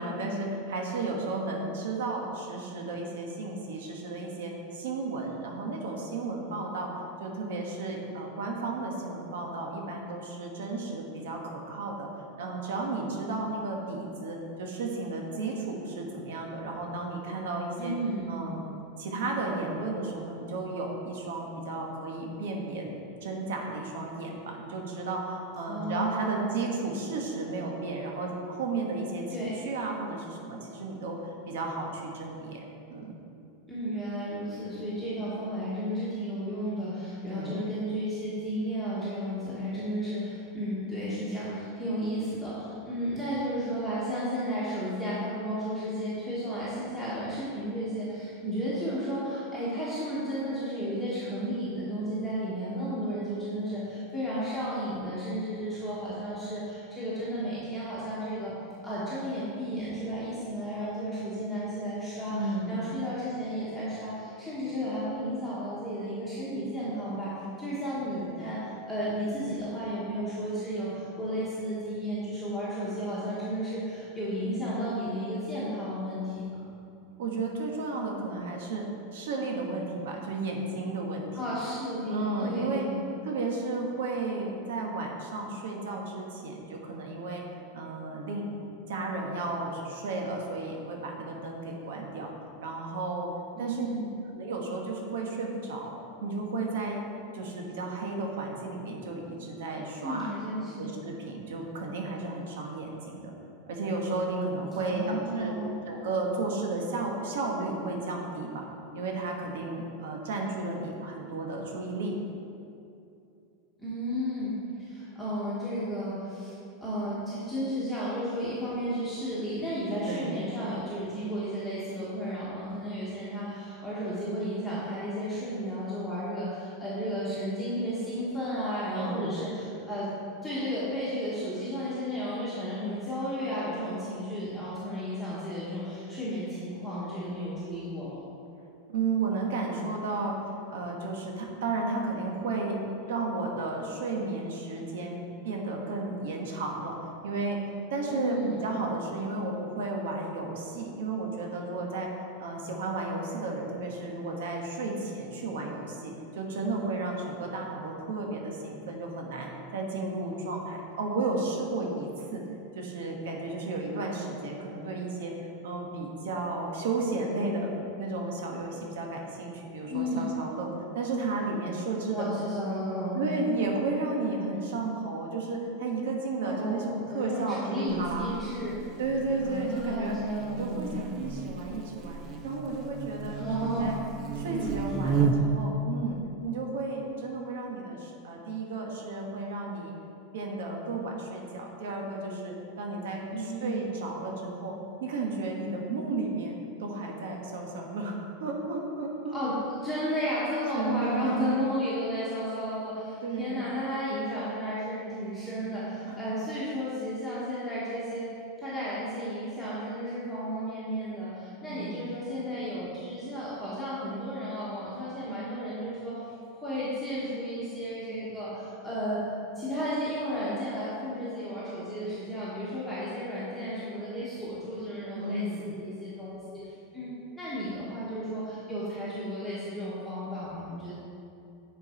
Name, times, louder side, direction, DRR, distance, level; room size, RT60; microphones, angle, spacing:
voice 1, 0.0-6.9 7.2-12.1 12.4-17.9 18.3-18.6 19.0-22.9 23.2-32.6 32.9-33.1 37.3-37.6 62.3-62.9 68.1-68.4 77.2-81.5 82.1-82.9 83.2-87.4 87.7-88.5 88.9-92.3 92.6-93.3 93.6-93.9 94.3-97.0 97.3-100.3 100.8-103.3 103.7-105.5 105.9-108.7 108.9-112.2 120.0-120.3 128.9-129.5 138.9-140.4 140.7-142.8 143.1-147.0 147.2-147.6 147.9-152.1 152.4-162.4 162.7-167.7 168.0-172.3 173.1-178.3 179.0-180.2 180.5-183.9 184.4-189.9 190.3-199.4 200.7-201.7 203.2-203.8 206.0-206.5 211.7-212.0 225.1-225.7, right 3 dB, 90° right, 1 dB, 1.2 m, -33 dB
voice 2, 17.8-18.4 25.7-26.6 29.3-29.5 33.7-58.5 58.8-76.6 81.4-83.0 93.6-94.2 100.0-100.9 104.8-105.7 113.8-116.5 116.8-130.1 130.4-138.2 148.1-148.6 169.9-170.3 172.1-173.2 176.4-178.8 179.4-180.9 183.3-184.0 184.5-185.1 193.3-193.8 199.3-216.2 216.6-226.6 226.9-230.9, equal, ahead, -11 dB, 1.3 m, -33 dB
Buzz, 177.9-185.7, right 5 dB, 30° right, 0.5 m, -33 dB
9.2 x 4.6 x 4.4 m, 2.6 s
supercardioid pair, 165°, 0 cm